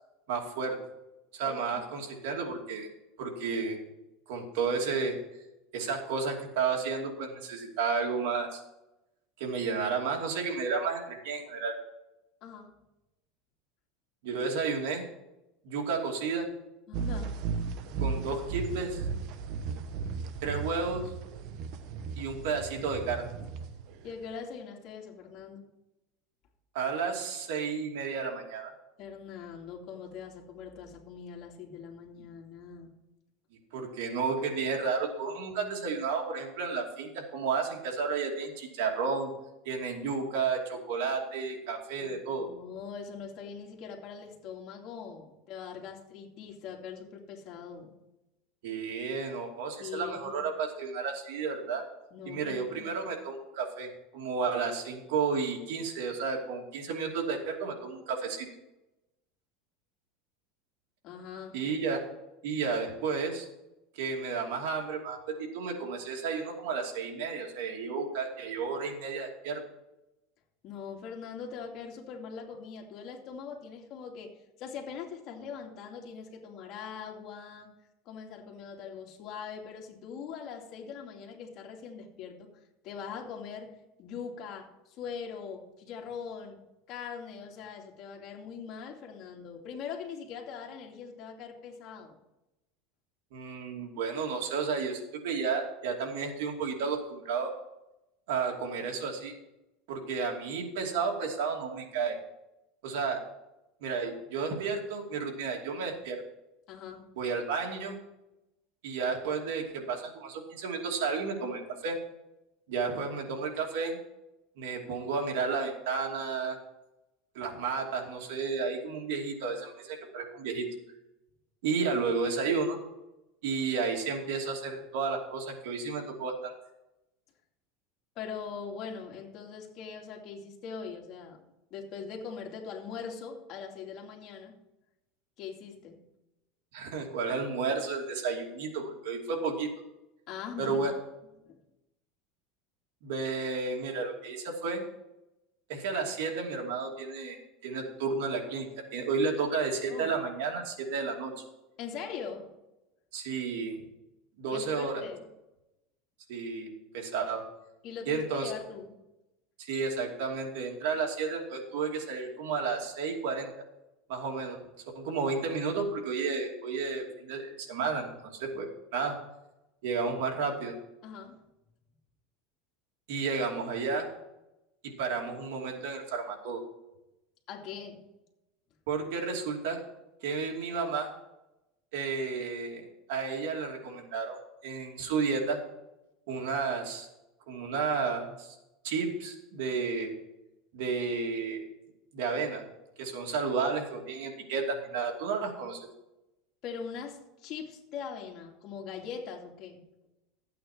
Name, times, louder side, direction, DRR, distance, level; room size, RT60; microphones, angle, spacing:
voice 1, 0.3-0.8 1.3-2.9 3.2-3.8 4.3-5.2 5.7-8.6 9.4-11.7 14.2-15.0 15.6-16.5 18.0-19.1 20.4-21.1 22.2-23.3 26.7-28.7 33.7-39.3 39.6-42.5 48.6-51.8 52.3-58.5 61.5-62.0 62.4-63.5 64.0-69.6 93.3-97.5 98.3-99.3 99.9-102.2 102.8-103.2 103.8-106.2 107.2-108.0 108.8-112.0 112.7-114.0 114.6-116.6 117.3-120.7 121.6-122.8 123.4-126.5 136.7-139.7 140.6-140.9 143.0-144.9 145.7-147.4 147.6-151.4 153.1-153.8 154.4-155.0 156.3-157.4 158.1-158.5 159.6-163.5 164.1-164.6 164.9-169.2 169.8-170.7 173.1-174.1 174.8-176.6 178.9-179.8 180.2-181.1 181.9-185.6 186.3-187.1 187.5-188.5 188.8-190.1 190.7-191.6 192.1-192.6 193.0-195.9, right 5 dB, 80° right, 1 dB, 2.7 m, -32 dB
voice 2, 1.5-1.9 12.4-12.7 16.9-17.4 24.0-25.7 29.0-32.9 42.0-42.1 42.3-47.9 49.8-50.4 52.1-52.9 61.0-61.6 70.6-77.7 78.1-82.5 82.8-92.2 106.7-107.1 128.2-131.4 131.7-134.6 135.4-136.0 140.3-140.9 141.4-141.6 149.9-150.2 151.8-152.5 154.5-155.2 157.8-158.9 171.0-171.4 177.5-178.0 196.6-199.8, left 6 dB, 45° left, 0 dB, 2.5 m, -42 dB
sound 1, 16.9-24.3, right 5 dB, 55° right, 1.0 m, -36 dB
12.5 x 8.7 x 4.6 m, 0.92 s
supercardioid pair, 150°, 0 cm